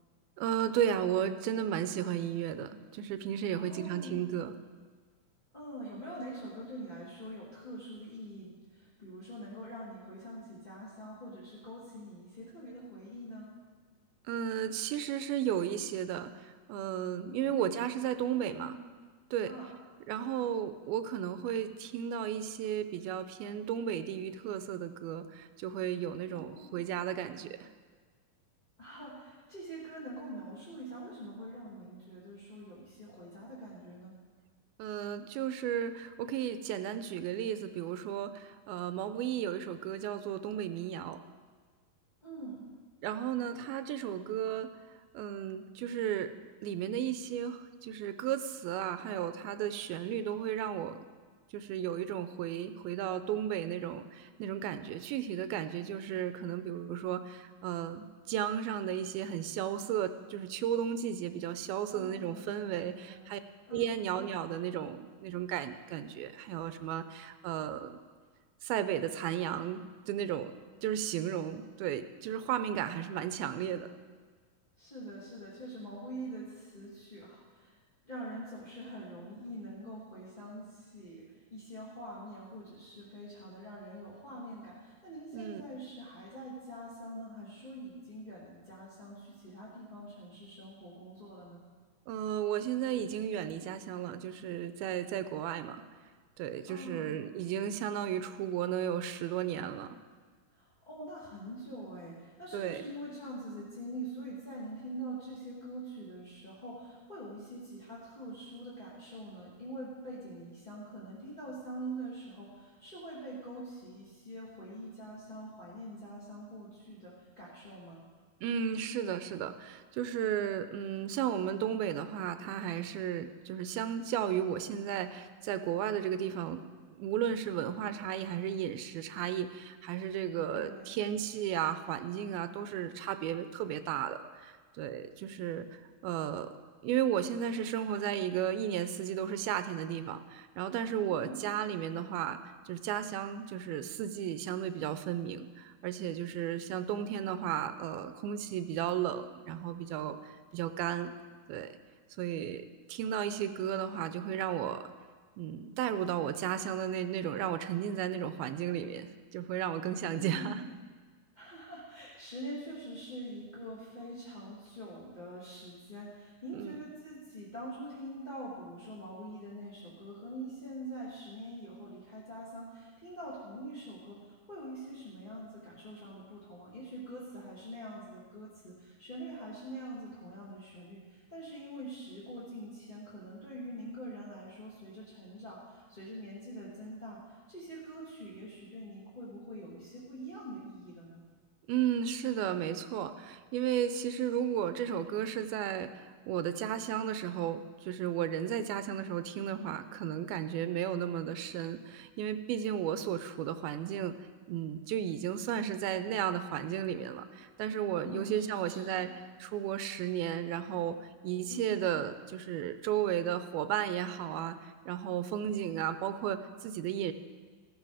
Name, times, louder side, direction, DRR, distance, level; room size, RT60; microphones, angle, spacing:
voice 1, 0.4-4.5 14.3-18.8 19.3-19.5 20.1-27.7 34.8-41.2 43.0-44.7 45.1-46.3 46.6-51.0 51.5-63.4 63.7-68.0 68.6-70.5 70.8-73.9 85.3-85.6 92.1-95.8 96.4-99.9 102.5-103.0 118.4-126.6 127.0-136.5 136.8-142.4 142.7-151.1 151.5-151.7 152.2-154.8 155.4-160.6 166.5-166.8 191.7-204.2 204.5-209.1 209.4-217.1, right 10 dB, 90° right, 11 dB, 2.5 m, -34 dB
voice 2, 3.5-4.2 5.5-13.5 17.3-17.8 18.2-18.7 19.4-19.7 26.3-26.9 28.8-34.1 42.2-42.7 61.9-63.3 63.7-63.9 74.8-77.7 78.0-91.6 96.6-97.3 100.5-118.0 130.5-130.9 141.1-141.4 160.1-160.6 161.4-191.2 208.0-209.0 211.5-211.9, right 1 dB, 15° left, -9 dB, 1.8 m, -44 dB
15.0 x 13.0 x 4.9 m, 1.5 s
omnidirectional pair, 4.2 m